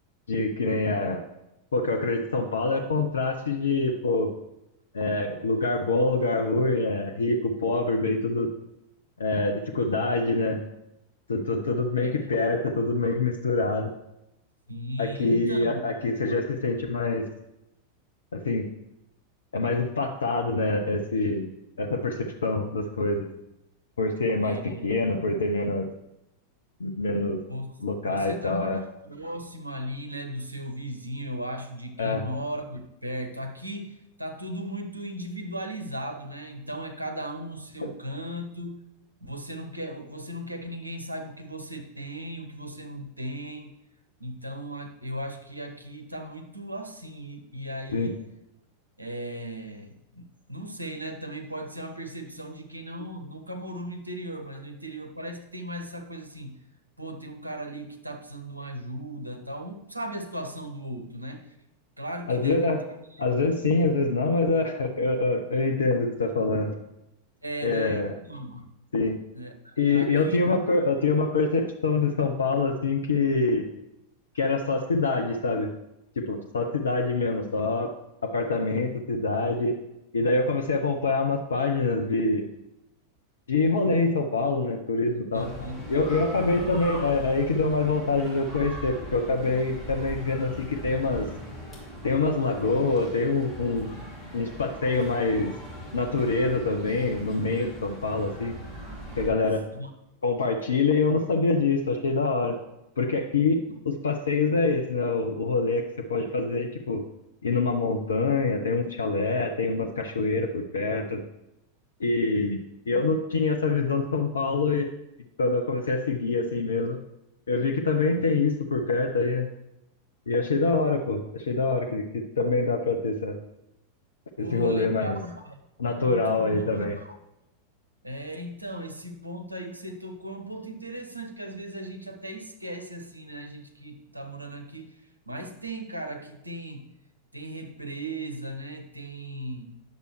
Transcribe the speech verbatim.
De que nem é, pô, que eu acredito em São Paulo é contraste de, pô, é, lugar bom, lugar ruim, é, rico, pobre, bem tudo, é, dificuldade, né? Tudo, tudo, tudo meio que perto, tudo meio que misturado. E Aqui, então, aqui você já se sente mais, assim, é mais empatado, né? Esse, essa percepção das coisas, por ser mais é, pequeno, por ter menos, menos vo- locais você e tá tal, mais é. próximo ali, né, do seu vizinho, eu acho, de quem É, mora por perto. Aqui tá tudo muito individualizado, né? Então é cada um no seu canto. Você não quer, você não quer que ninguém saiba o que você tem, o que você não tem. Então a- eu acho que aqui tá muito assim. E, e aí, sim. é, não sei, né? Também pode ser uma percepção de quem não nunca morou no interior, mas no interior parece que tem mais essa coisa assim, pô, tem um cara ali que tá precisando de uma ajuda, tal, um sabe a situação do outro, né? Claro que Às vezes, deve é, às vezes sim, às vezes não, mas é, eu, eu- eu entendo o que você está falando. é, É, então, sim. é, E eu tinha aqui, uma, per- eu tinha uma percepção de São Paulo, assim, que, que era só cidade, sabe? Tipo, só cidade mesmo, só apartamento, cidade. E daí eu comecei a acompanhar umas páginas de, de rolê em São Paulo, né? Turismo e tal. Eu, eu acabei também, é, aí que deu mais vontade de eu conhecer, porque eu acabei também vendo assim que tem umas tem umas lagoas, tem um, um, uns passeios mais natureza também, no meio de São Paulo, assim, que a galera compartilha e eu não sabia disso, achei da hora. Porque aqui os passeios é esse, né? O, o rolê que você pode fazer, tipo, ir numa montanha, tem um chalé, tem umas cachoeiras por perto. E, e eu não tinha essa visão de São Paulo e, e quando eu comecei a seguir assim mesmo, eu vi que também tem isso por perto aí. E achei da hora, pô. Achei da hora que, que também dá pra ter essa, esse pô, rolê mais legal, muito natural aí bom. também. É, então, esse ponto aí que você tocou é um ponto interessante, que às vezes a gente até esquece, assim, né? A gente que tá morando aqui. Mas tem, cara, que tem, tem represa, né? Tem.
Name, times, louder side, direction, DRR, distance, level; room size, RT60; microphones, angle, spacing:
voice 1, 0.3-1.2 1.7-4.3 4.9-8.5 9.2-10.6 11.3-13.9 15.0-17.3 18.3-18.7 19.5-21.5 21.8-23.3 24.0-25.9 26.8-27.4 27.8-28.8 32.0-32.3 47.9-48.2 62.3-62.8 63.2-66.7 67.6-68.2 68.9-69.2 69.8-73.7 74.3-75.7 76.2-77.9 78.2-79.7 80.1-82.5 83.5-85.5 85.9-91.3 92.0-93.9 94.3-95.5 95.9-98.5 99.1-99.6 100.2-102.6 103.0-107.0 107.4-111.2 112.0-114.9 115.4-117.0 117.5-119.5 120.3-123.4 124.4-125.2 125.8-127.0, left 3 dB, 70° left, 3 dB, 0.6 m, -25 dB
voice 2, 14.7-15.8 24.4-24.9 27.5-27.8 28.0-28.8 29.1-38.8 39.2-43.7 44.2-48.1 49.0-56.6 57.0-61.5 62.0-62.7 63.1-63.3 67.4-68.7 69.3-70.5 85.3-85.9 86.7-86.8 87.8-88.0 99.7-99.9 103.7-103.8 124.4-125.6 125.9-127.2 128.0-136.9 137.3-139.7, right 1 dB, 85° right, 4 dB, 0.9 m, -37 dB
Theme Park Terra Mittica Benidorm, 85.3-99.3, equal, 5° right, 2.4 m, -40 dB
9.6 x 6.7 x 3.1 m, 0.89 s
figure-of-eight pair, 90°, 0 cm